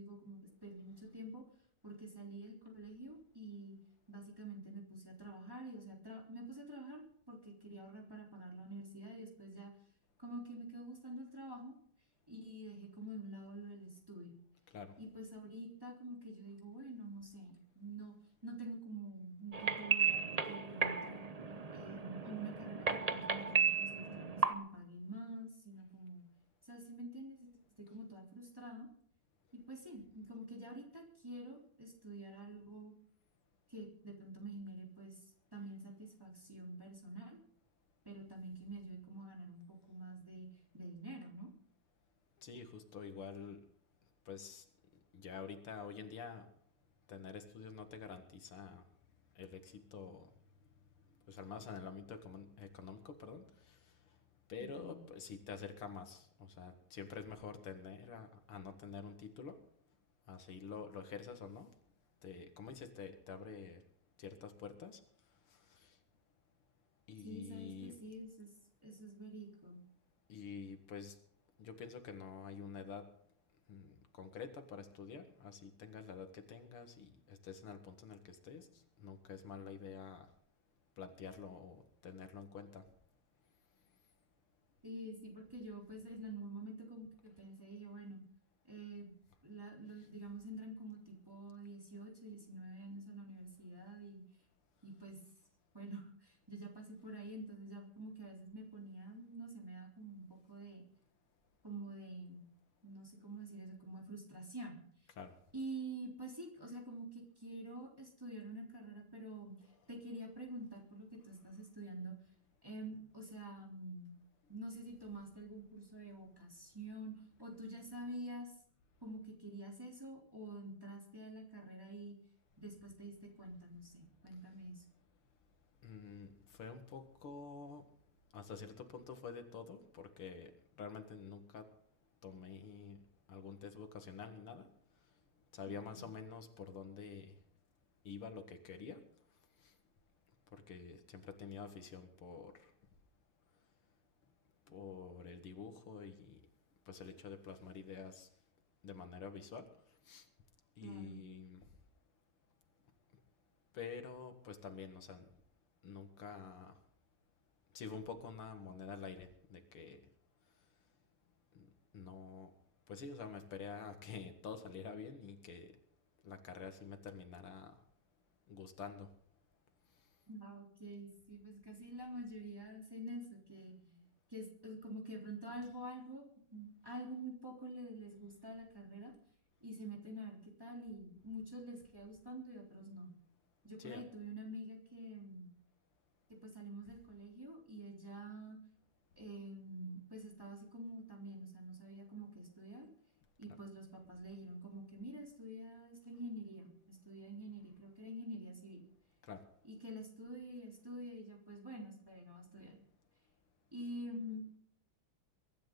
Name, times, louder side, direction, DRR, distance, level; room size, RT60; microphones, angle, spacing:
voice 1, 0.0-1.4 1.8-3.8 4.1-9.7 10.2-11.8 12.3-14.4 15.0-18.1 18.4-21.3 21.7-26.3 26.6-27.5 27.8-28.9 29.7-32.9 33.7-35.2 35.5-37.4 38.1-40.5 40.7-41.5 54.6-55.0 67.2-68.5 68.8-69.8 84.8-88.2 88.7-89.1 89.4-94.2 94.8-95.2 95.7-100.8 101.6-102.5 102.8-104.8 105.5-109.5 109.9-112.1 112.6-114.2 114.5-118.5 119.0-122.2 122.6-124.8 135.7-136.1 150.8-151.2 170.3-174.0 174.3-176.2 176.5-179.1 179.6-183.1 183.6-185.5 186.4-188.6 189.2-192.9 193.4-198.8 199.7-202.9 203.7-204.6, right 1 dB, 10° right, -1 dB, 3.7 m, -48 dB
sound 1, 19.5-24.5, right 5 dB, 60° right, 0.4 m, -34 dB
voice 2, 42.4-43.6 44.3-44.6 45.1-46.5 47.1-48.8 49.4-50.3 51.3-53.8 54.5-59.6 60.3-61.7 62.2-63.8 64.2-65.0 65.5-66.0 67.1-68.0 70.3-71.2 71.6-73.1 73.7-80.3 81.0-82.8 105.2-105.3 125.8-127.8 128.3-130.5 130.8-131.7 132.2-133.0 133.3-134.7 135.5-137.3 138.0-139.0 139.6-139.7 140.5-142.7 144.7-146.4 146.9-148.3 148.8-149.7 150.1-150.3 150.8-151.6 153.7-155.2 155.8-156.8 157.7-160.0 161.5-161.7 161.9-162.5 162.9-165.8 166.2-167.8 168.5-169.1 183.8-184.0 199.2-199.4, left 6 dB, 85° left, 7 dB, 2.7 m, -48 dB
23.0 x 12.0 x 4.0 m, 0.64 s
omnidirectional pair, 2.3 m